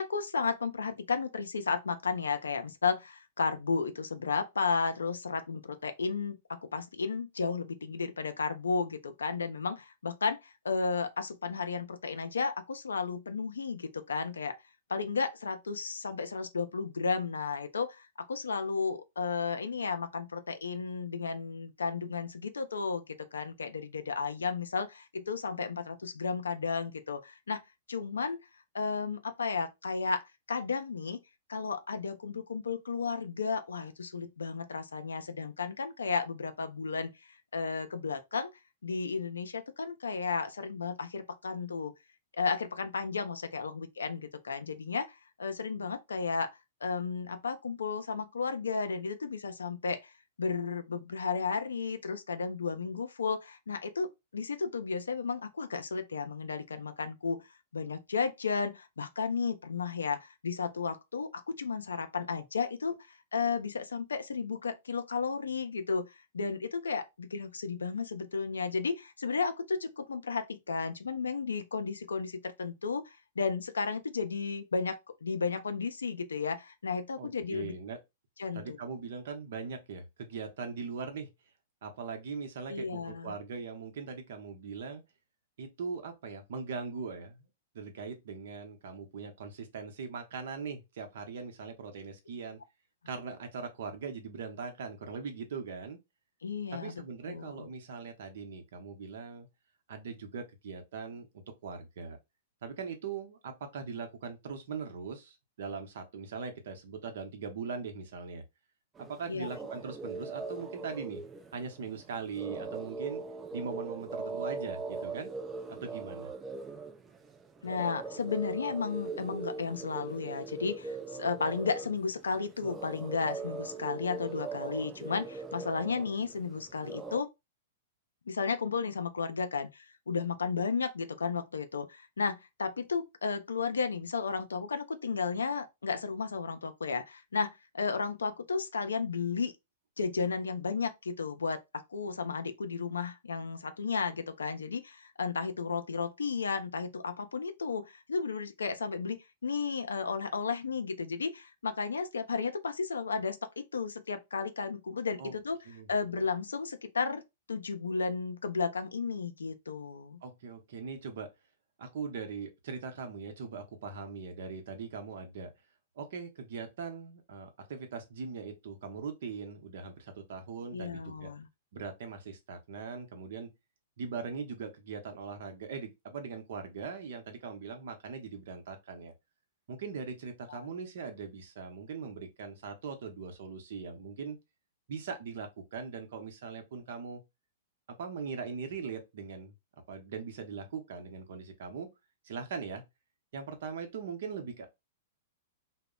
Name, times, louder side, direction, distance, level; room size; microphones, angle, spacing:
voice 1, 0.0-14.6 14.9-23.0 23.3-27.6 27.9-28.4 28.7-30.2 30.5-31.2 31.5-37.1 37.5-38.5 38.8-41.9 42.4-50.1 50.4-57.4 57.7-63.1 63.3-66.1 66.3-77.7 78.4-78.8 82.7-83.3 96.4-97.7 109.3-109.5 117.6-127.3 128.3-139.5 140.0-141.6 141.9-155.6 155.9-157.2 157.5-160.2 170.7-171.5 180.5-180.7, left 5 dB, 90° left, 0.4 m, -33 dB
voice 2, 77.2-78.0 78.5-81.3 81.8-85.0 85.6-87.5 87.7-92.6 93.1-96.0 96.7-99.5 99.9-101.3 101.6-102.2 102.6-108.4 109.0-111.2 111.5-113.2 113.5-115.3 115.7-116.3 155.2-155.3 155.7-155.9 160.2-161.3 161.8-165.5 166.0-171.3 171.7-173.5 174.0-179.1 179.7-184.4 184.9-187.2 187.9-189.5 189.9-191.9 192.2-192.8 193.3-194.7, right 5 dB, 65° right, 0.7 m, -40 dB
sound 1, 109.0-127.2, right 4 dB, 20° right, 0.4 m, -41 dB
2.1 x 2.0 x 3.7 m
hypercardioid pair, 120°, 0 cm